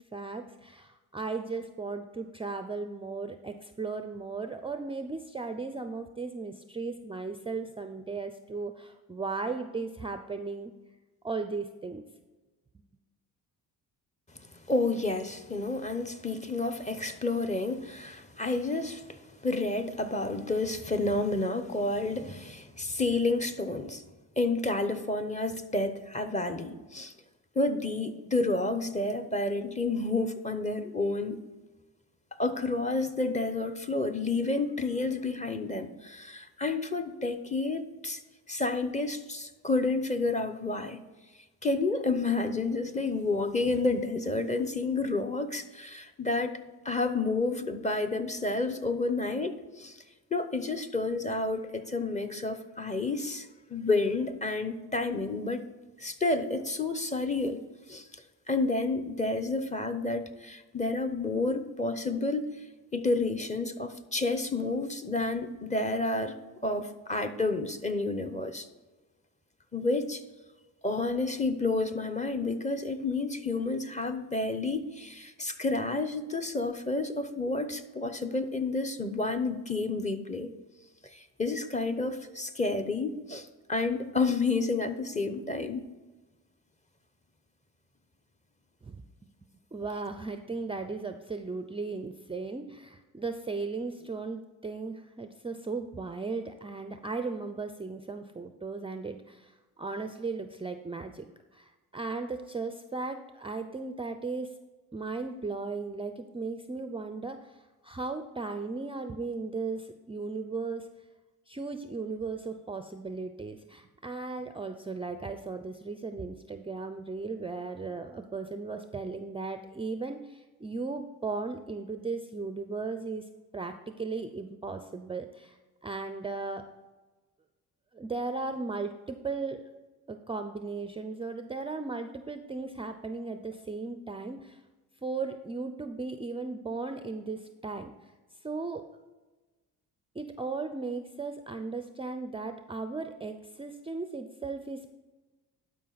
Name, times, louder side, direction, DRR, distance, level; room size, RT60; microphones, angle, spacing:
voice 1, 0.1-10.7 11.2-12.0 12.7-12.8 88.8-89.0 89.7-101.3 101.5-104.5 104.9-110.9 111.5-123.3 123.5-126.7 127.9-129.6 130.1-134.6 135.0-138.1 138.4-138.8 140.1-144.9, right 4 dB, 15° right, 8 dB, 0.4 m, -36 dB
voice 2, 14.7-24.0 24.4-27.1 27.5-31.4 32.4-38.2 38.5-41.0 41.6-46.5 46.8-50.0 50.3-55.6 56.0-57.6 57.9-58.1 58.5-62.4 62.9-66.3 66.6-68.7 69.7-70.2 70.8-80.5 81.1-85.9, left 3 dB, 20° left, 8 dB, 0.8 m, -30 dB
12.0 x 5.0 x 4.0 m, 1.2 s
cardioid pair, 90°, 38 cm